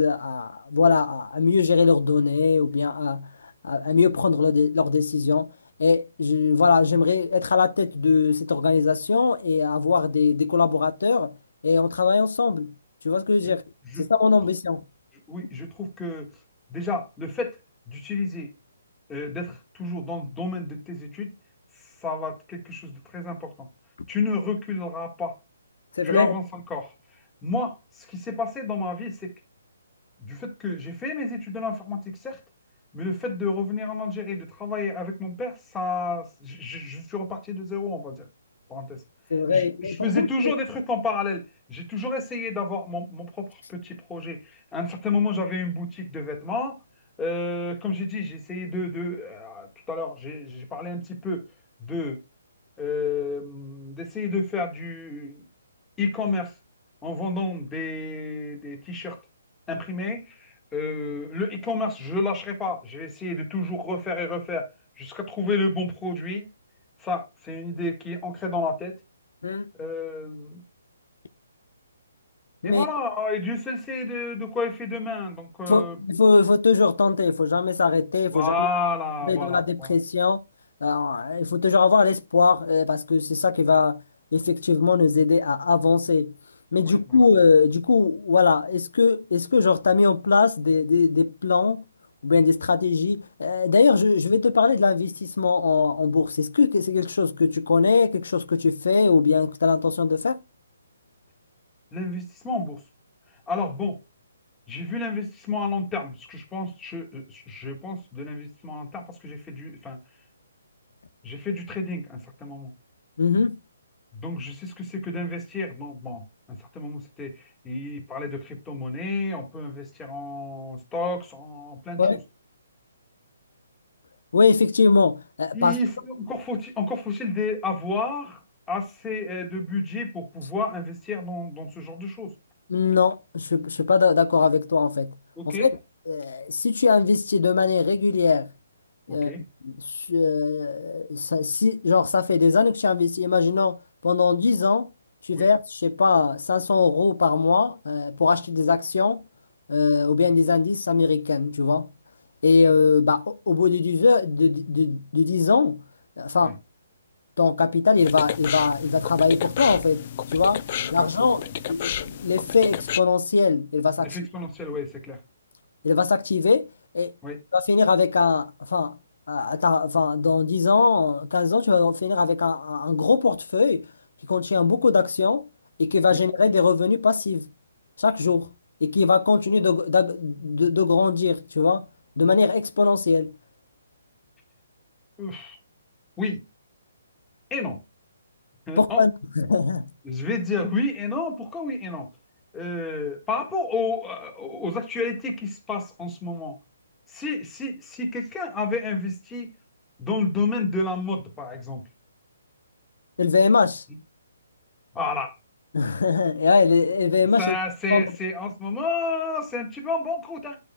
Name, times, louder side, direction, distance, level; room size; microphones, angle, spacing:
voice 1, 0.0-3.3 3.6-5.5 5.8-11.3 11.6-12.7 13.0-13.6 14.1-14.8 26.0-26.3 39.3-40.5 69.4-69.6 72.6-72.8 75.7-78.7 79.3-80.4 80.8-84.0 84.3-86.3 86.7-91.8 92.2-100.4 113.2-113.6 122.0-122.2 124.3-125.7 132.7-135.1 135.4-135.7 136.1-138.5 139.1-139.3 139.6-143.8 144.0-144.9 145.3-149.2 149.7-151.9 152.4-155.8 156.2-156.6 157.4-160.6 160.9-164.2 165.8-166.7 166.9-167.1 167.5-168.9 169.3-173.8 174.3-175.4 175.8-177.5 178.0-178.5 178.8-181.8 182.2-183.3 188.8-189.9 203.2-203.8 205.7-207.6 207.9-208.0, left 5 dB, 70° left, 0.9 m, -20 dB
voice 2, 15.3-16.3 16.7-17.6 17.9-18.5 19.1-21.3 22.0-23.7 24.1-25.4 26.0-26.9 27.4-29.3 30.2-32.4 32.9-38.3 38.7-39.0 39.5-41.4 41.7-46.8 47.2-51.5 51.8-52.2 52.8-55.4 56.0-56.5 57.0-59.2 59.7-64.7 65.0-66.5 67.0-69.0 69.8-70.6 72.6-76.0 78.3-80.0 86.8-87.3 101.9-102.8 103.5-104.0 104.7-110.0 111.2-112.7 114.1-122.2 125.5-128.4 128.7-132.3 135.4-135.7 139.1-139.4 145.3-145.5 156.4-156.5 160.8-161.5 164.0-165.2 167.2-167.4 185.2-185.6 186.2-186.4 187.5-187.8 188.7-189.0 190.0-192.1 192.5-196.6 197.1-199.5 200.0-201.9 204.9-205.4 207.4-210.6, left 3 dB, 10° left, 2.0 m, -30 dB
steam engine, 158.0-163.0, left 10 dB, 35° left, 0.5 m, -31 dB
10.0 x 6.9 x 2.2 m
hypercardioid pair, 165°, 0 cm